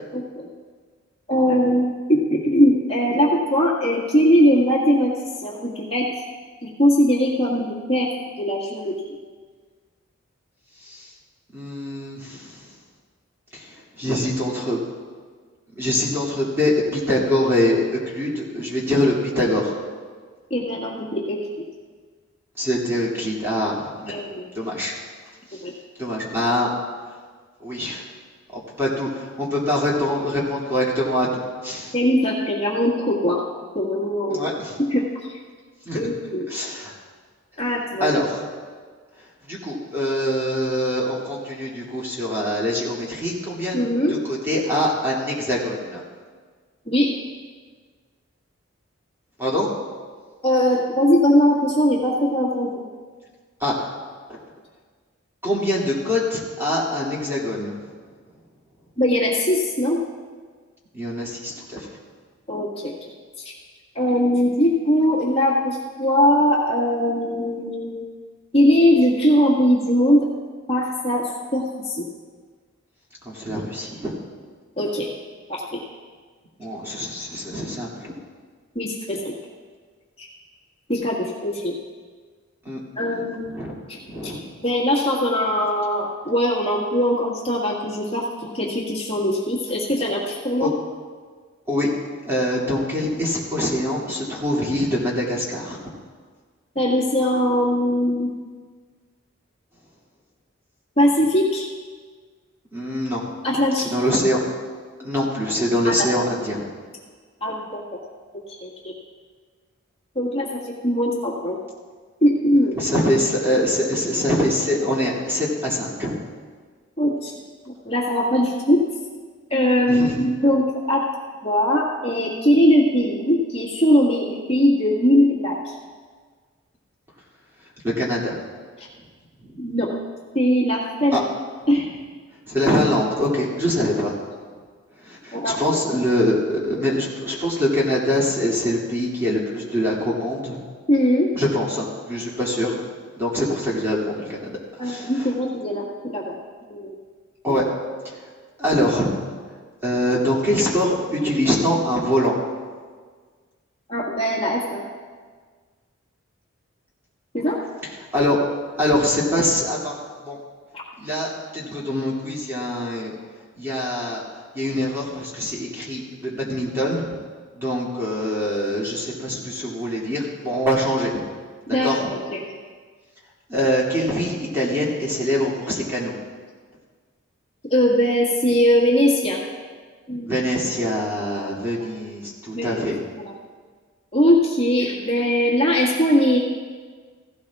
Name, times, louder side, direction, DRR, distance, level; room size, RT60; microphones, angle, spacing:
voice 1, 0.1-0.5 1.3-5.1 5.4-6.0 6.6-8.1 8.4-8.9 20.5-21.4 24.1-24.6 25.6-25.7 31.9-33.4 33.8-34.4 34.9-35.0 35.9-36.5 37.6-38.1 43.7-44.1 46.9-47.1 50.4-52.8 59.0-60.0 62.5-62.9 63.4-63.5 64.0-68.0 68.5-70.3 70.7-72.1 74.8-75.1 75.5-75.8 78.8-79.3 80.2-80.3 80.9-81.8 83.0-83.5 83.9-84.3 84.6-90.7 96.8-98.3 101.0-101.7 103.4-103.9 105.9-106.0 107.4-107.8 108.5-108.9 110.2-111.6 112.2-112.8 117.0-117.3 117.9-118.8 119.5-121.0 121.4-125.7 128.8-128.9 129.6-129.9 130.3-131.3 131.7-131.9 135.3-135.8 136.8-136.9 140.9-141.3 144.8-146.4 146.7-146.9 153.9-154.9 157.3-157.6 160.7-160.8 171.7-172.4 177.7-179.4 180.1-180.4 182.5-182.8 183.1-183.3 184.1-186.4, equal, 30° left, -5 dB, 1.8 m, -20 dB
voice 2, 11.5-12.6 13.5-14.8 15.7-19.8 22.6-24.1 24.5-24.9 25.5-25.6 26.0-26.7 27.6-28.0 28.8-31.9 34.3-34.8 35.9-36.0 36.5-36.9 38.0-38.4 39.5-43.8 44.1-46.0 49.4-49.7 53.6-53.9 55.4-57.9 60.9-61.9 73.2-74.2 76.6-78.1 82.6-82.8 83.5-83.7 84.1-84.4 90.6-90.7 91.7-92.0 92.3-95.8 102.7-103.3 103.8-104.4 105.0-106.7 112.8-116.2 119.9-120.2 128.0-128.4 129.4-129.6 131.1-131.2 132.5-134.1 135.0-140.6 141.3-142.8 143.1-145.3 147.4-147.7 148.6-149.1 149.8-152.4 158.1-158.4 158.8-160.0 160.2-160.4 161.0-163.1 163.6-164.2 164.5-167.2 167.5-171.2 171.7-172.1 173.5-176.1 180.3-183.0, left 1 dB, 10° right, -5 dB, 2.5 m, -24 dB
17.0 x 16.0 x 2.5 m, 1.6 s
head